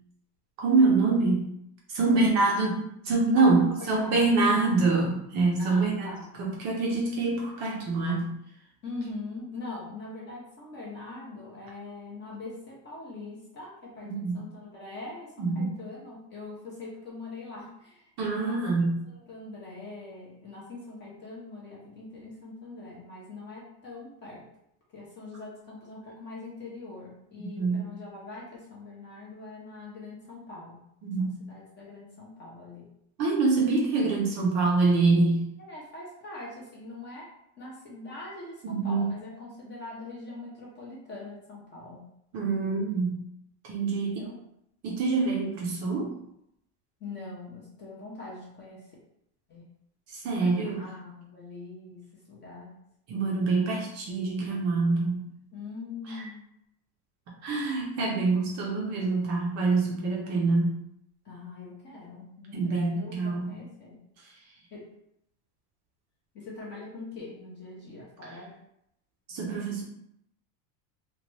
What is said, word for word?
Como é o nome? São Bernardo, São não, São Bernardo, é, São Ah, Bernardo do tá. Campo, que eu acredito que é aí por perto, não é? Uhum. Não, na verdade, São Bernardo é no A B C Paulista, que é perto de Santo André e São Caetano. Eu, eu sei porque eu morei lá. Eu nasci Ah, em Santo André, eu nasci em São Caetano, morei a vida inteira em Santo André, mas não é tão perto, porque São José dos Campos é um pouco mais interior. E para uhum, onde ela vai, que é São Bernardo, é na Grande São Paulo. São uhum. cidades da Grande São Paulo ali. Ai, não sabia que era Grande São Paulo ali. É, faz parte, assim, não é na cidade de São Paulo, Uhum. mas é considerado região metropolitana de São Paulo, Hum, entendi. E, entendeu? e tu já veio pro sul? Não, eu tenho vontade de conhecer Sério? Gramado ali, esses lugares. Eu moro bem pertinho de Gramado. Hum, É bem gostoso mesmo, tá? Vale super a pena. ah, eu quero. É Em bem breve eu quero legal. conhecer. E e você trabalha com o quê no dia a dia, fora? Sou professora.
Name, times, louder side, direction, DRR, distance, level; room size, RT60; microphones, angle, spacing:
voice 1, 0.6-1.5 1.9-2.8 3.0-8.3 14.0-14.4 15.4-15.7 18.2-19.0 27.4-27.8 31.0-31.4 33.2-35.5 38.6-39.1 42.3-43.2 43.6-44.3 44.8-46.1 50.1-50.8 53.1-55.3 56.1-56.2 57.4-60.8 62.5-63.6 69.3-69.8, right 3 dB, 35° right, -2 dB, 0.4 m, -25 dB
voice 2, 2.0-2.5 3.4-4.4 5.6-6.3 8.8-18.7 19.2-24.5 24.9-30.8 31.2-32.9 35.6-37.3 37.6-42.1 43.9-44.4 47.0-49.0 49.5-49.7 50.4-52.8 53.5-53.7 55.5-56.5 61.2-64.0 64.7-64.9 66.3-68.6, left 3 dB, 25° left, -5 dB, 0.4 m, -42 dB
2.8 x 2.2 x 3.0 m, 0.77 s
supercardioid pair, 150°, 50 cm